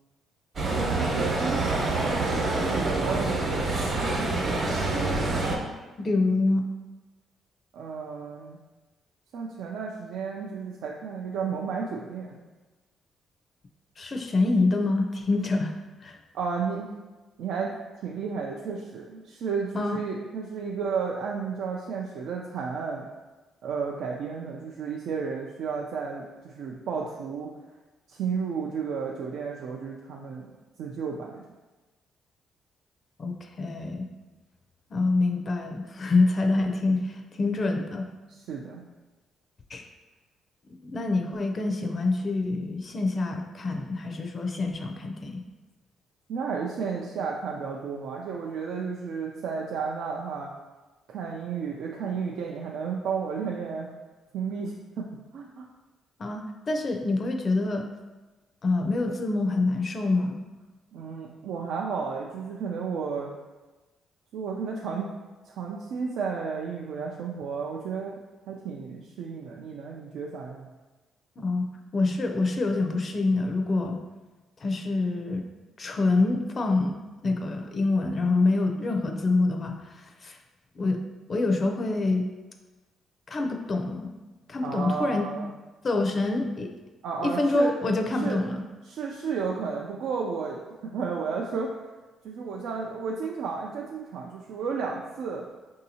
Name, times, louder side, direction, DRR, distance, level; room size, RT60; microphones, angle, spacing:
Open-Top Shopping Center, 0.6-5.6, right 2 dB, 50° right, 1.0 m, -26 dB
voice 1, 0.8-3.7 7.7-8.6 9.3-12.3 16.3-16.9 17.4-23.1 23.6-27.5 28.1-30.5 30.8-31.4 38.3-38.8 46.3-50.5 51.1-53.9 54.3-55.1 55.3-55.7 60.9-63.3 64.3-65.1 65.4-68.2 68.5-70.7 84.6-85.5 87.0-87.7 88.2-88.4 88.8-91.7 92.2-95.4, right 5 dB, 80° right, -1 dB, 0.4 m, -32 dB
voice 2, 6.0-6.6 14.0-15.7 16.0-16.2 19.7-20.0 33.2-34.1 34.9-38.1 39.7-39.8 40.8-45.4 56.2-57.9 58.6-60.4 71.4-74.0 74.6-75.4 75.8-77.0 77.2-80.4 80.8-81.0 81.3-82.3 83.3-84.1 84.5-85.3 85.8-86.7 87.2-88.6, left 3 dB, 40° left, 4 dB, 0.5 m, -26 dB
5.4 x 2.7 x 2.7 m, 1.2 s
cardioid pair, 90°, 0 cm